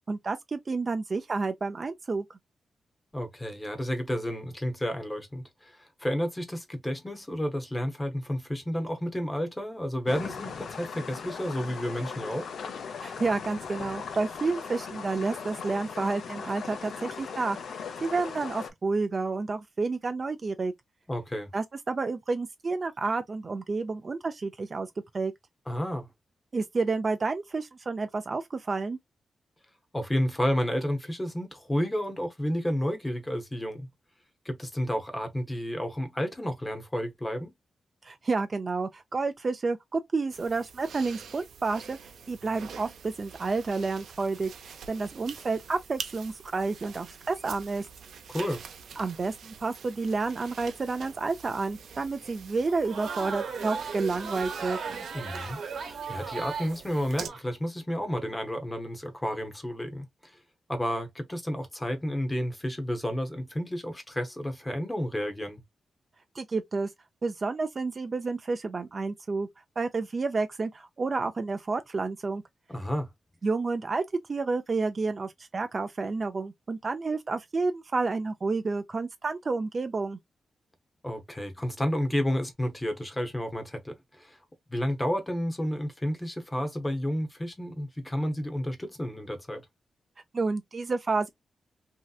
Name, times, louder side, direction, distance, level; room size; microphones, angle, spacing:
voice 1, 0.1-2.4 13.0-17.6 18.0-20.7 21.5-24.9 25.1-25.3 26.5-29.0 38.0-47.9 49.0-55.1 66.4-66.9 67.2-69.5 69.8-72.4 73.4-74.0 74.3-80.2 90.3-91.3, right 3 dB, 35° right, 0.3 m, -30 dB
voice 2, 3.1-12.5 21.1-21.5 25.7-26.1 29.9-33.9 34.4-37.5 48.3-48.6 55.1-60.3 60.7-65.6 72.7-73.1 81.0-84.4 84.7-89.6, equal, 10° left, 0.8 m, -31 dB
spring-water-stream-snow-walking, 10.1-18.7, left 6 dB, 70° left, 0.6 m, -39 dB
Tying hair and ruffle, 40.3-57.3, right 6 dB, 85° right, 0.5 m, -46 dB
Crowd, 52.6-57.4, right 5 dB, 65° right, 1.0 m, -36 dB
3.1 x 2.7 x 2.3 m
wide cardioid pair, 155°, 0 cm